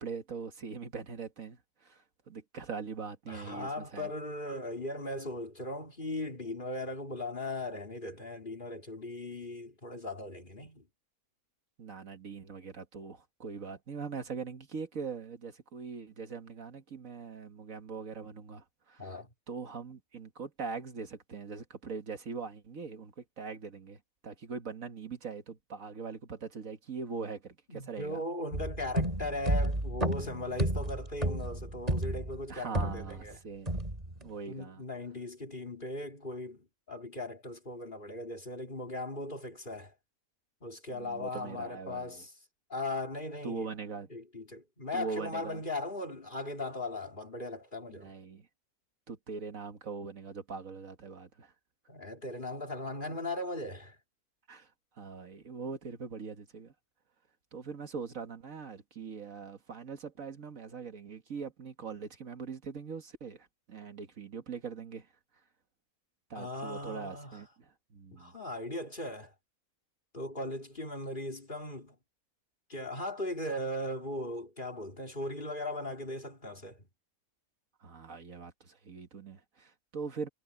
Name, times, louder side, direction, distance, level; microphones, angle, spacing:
voice 1, 0.0-4.1 11.8-19.2 19.5-28.2 32.5-33.8 34.2-34.8 40.9-42.2 43.4-44.1 44.9-45.6 47.9-48.5 49.1-51.5 54.5-54.7 55.0-56.7 57.5-65.1 66.3-68.3 77.8-80.3, right 5 dB, 60° right, 1.9 m, -42 dB
voice 2, 3.3-10.9 19.0-19.3 27.7-33.4 34.5-39.9 40.6-42.3 42.7-43.7 44.1-48.1 51.9-54.0 66.4-67.4 68.1-69.3 70.1-72.0 72.7-76.8, left 1 dB, 35° left, 3.7 m, -38 dB
sound 1, 28.5-33.3 33.7-34.2, right 1 dB, 25° right, 3.3 m, -32 dB
omnidirectional pair, 1.6 m